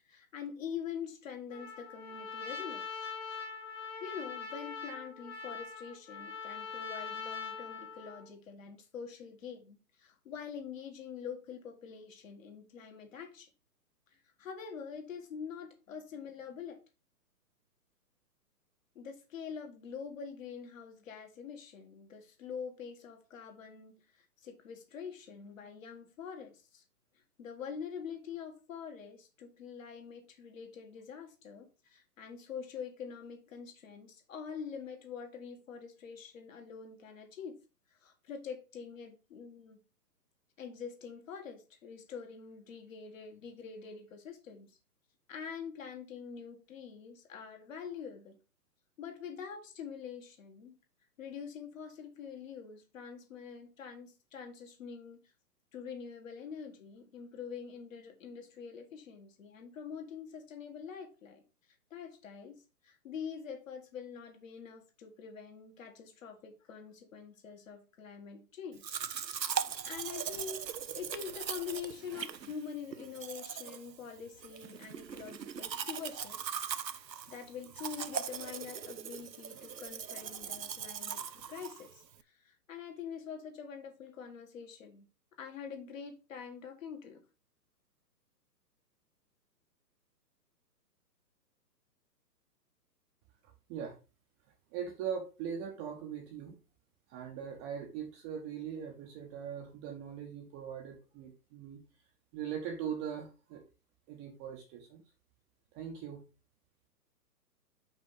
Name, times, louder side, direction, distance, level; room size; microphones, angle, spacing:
voice 1, 0.0-2.8 4.0-13.5 14.4-16.8 19.0-26.8 27.4-37.6 37.9-39.8 40.6-44.7 45.3-48.4 49.0-50.8 51.2-55.2 55.7-61.4 61.9-68.8 69.3-69.5 69.8-70.6 70.9-76.6 77.3-82.0 82.4-85.1 85.4-87.2, left 7 dB, 50° left, 2.0 m, -45 dB
Trumpet, 1.5-8.3, left 6 dB, 20° left, 1.7 m, -42 dB
Domestic sounds home sounds, 68.8-82.2, right 8 dB, 85° right, 0.7 m, -40 dB
voice 2, 94.7-96.6 97.1-101.8 102.3-103.6 104.1-105.0 105.7-106.2, right 8 dB, 15° right, 0.9 m, -40 dB
5.7 x 4.6 x 5.4 m
figure-of-eight pair, 130°, 49 cm